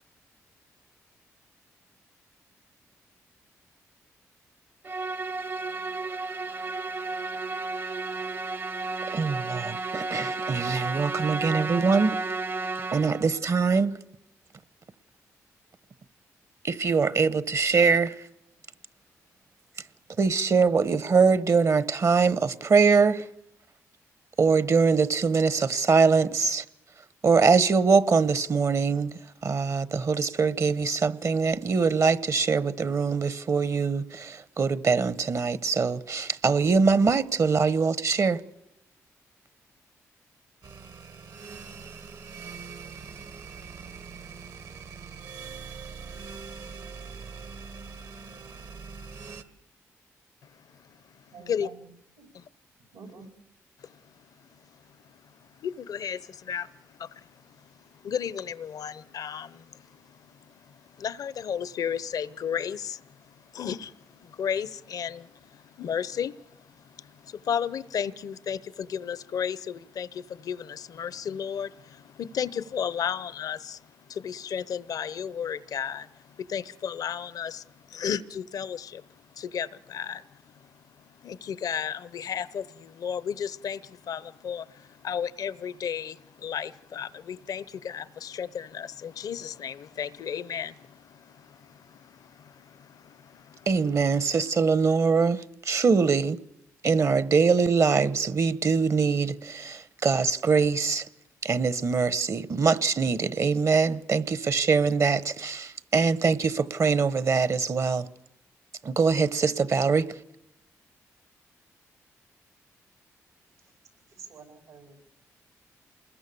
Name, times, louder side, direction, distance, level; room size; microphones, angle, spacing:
Musical instrument, 4.8-13.4, right 3 dB, 35° right, 0.8 m, -32 dB
voice 1, 9.1-12.2 12.9-14.0 16.6-18.1 20.2-23.2 24.4-26.6 27.2-38.4 93.7-96.4 96.8-101.0 101.4-108.1 108.8-110.1, right 5 dB, 50° right, 1.0 m, -23 dB
sound 1, 40.6-49.4, right 5 dB, 70° right, 1.5 m, -42 dB
voice 2, 50.4-51.7 52.3-52.5 53.8-93.7 94.2-94.3, left 8 dB, 70° left, 0.8 m, -34 dB
voice 3, 51.3-51.9 52.2-52.3 52.9-53.3 114.1-115.0, right 5 dB, 90° right, 4.8 m, -47 dB
27.5 x 21.0 x 7.0 m
supercardioid pair, 50°, 6 cm